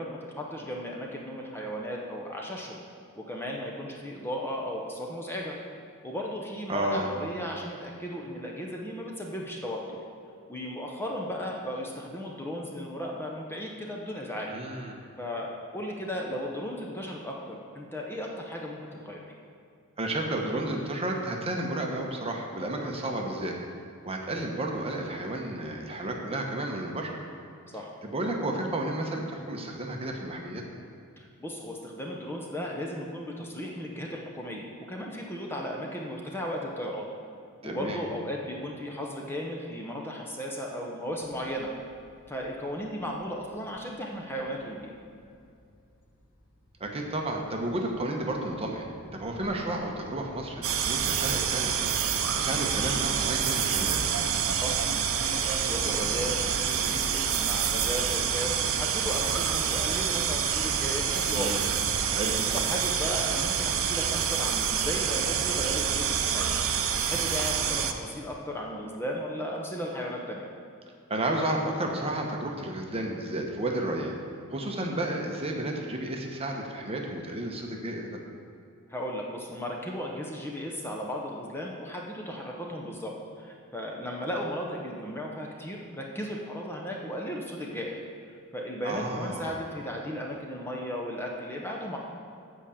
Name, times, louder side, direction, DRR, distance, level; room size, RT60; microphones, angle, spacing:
voice 1, 0.0-2.8 3.2-5.6 6.0-10.0 10.5-14.5 15.2-19.2 27.7-27.9 31.2-37.1 37.6-41.7 42.3-44.9 49.4-49.6 54.6-61.6 62.0-66.6 67.0-70.4 74.6-74.8 78.9-88.0 88.5-92.0, equal, 10° left, -1 dB, 0.7 m, -35 dB
voice 2, 6.7-7.1 14.5-15.0 20.0-23.6 24.0-27.1 28.0-30.6 37.6-38.0 46.8-48.9 49.1-52.0 52.3-54.0 61.3-61.6 62.1-62.3 71.1-74.1 74.5-78.2 88.8-89.5, right 1 dB, 25° right, 1 dB, 0.9 m, -32 dB
sound 1, 41.0-59.6, equal, 40° left, 2.2 m, -46 dB
sound 2, 50.6-67.9, right 8 dB, 65° right, 0.6 m, -27 dB
8.1 x 4.9 x 7.1 m, 2.4 s
head